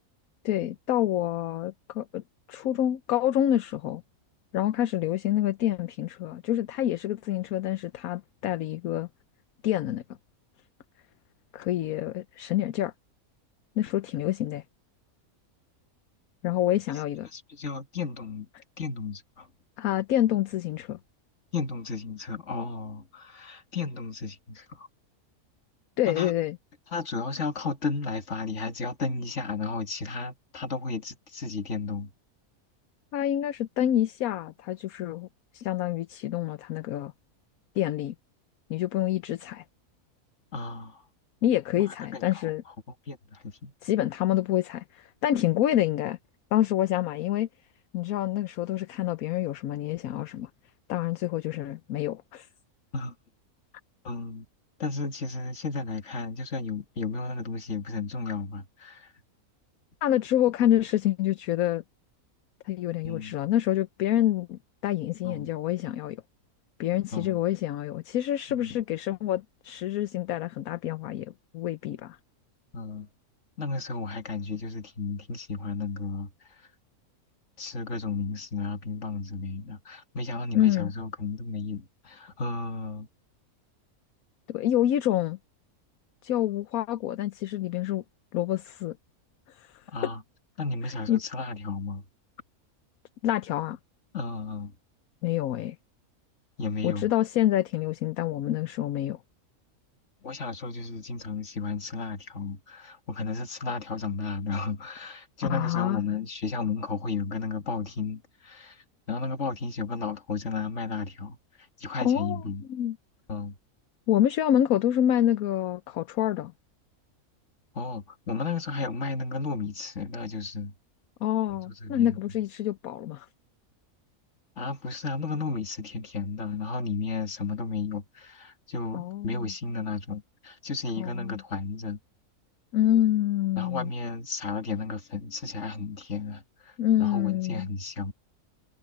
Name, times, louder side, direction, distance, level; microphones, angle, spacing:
voice 1, 0.4-2.2 2.5-4.0 4.5-9.1 9.6-10.0 11.5-12.9 13.8-14.6 16.4-17.3 19.8-21.0 26.0-26.6 33.1-35.3 35.5-37.1 37.8-38.1 38.7-39.6 41.4-42.6 43.8-46.2 46.5-47.5 47.9-50.5 50.9-52.5 60.0-61.8 62.6-66.2 66.8-72.2 80.5-80.9 84.5-85.4 86.2-88.0 88.3-89.0 89.5-89.8 91.1-91.2 93.2-93.8 95.2-95.8 96.8-99.2 105.5-106.0 112.0-112.4 112.7-113.0 114.1-116.5 121.2-123.3 128.9-129.5 131.0-131.4 132.7-133.9 136.8-137.7, left 12 dB, 75° left, 1.1 m, -27 dB
voice 2, 17.3-18.5 18.8-19.5 21.5-24.9 26.1-26.3 26.9-32.1 40.5-41.0 41.9-42.5 43.1-43.7 52.9-53.1 54.0-54.5 54.8-59.1 63.0-63.4 65.2-65.5 67.1-67.4 68.6-68.8 72.7-73.1 73.6-76.3 77.6-83.1 89.9-90.2 90.6-92.0 94.1-94.7 96.6-97.1 100.2-111.4 111.8-112.6 113.3-113.6 117.7-120.7 121.8-122.2 124.6-132.0 133.6-138.1, left 4 dB, 50° left, 2.2 m, -33 dB
omnidirectional pair, 1.6 m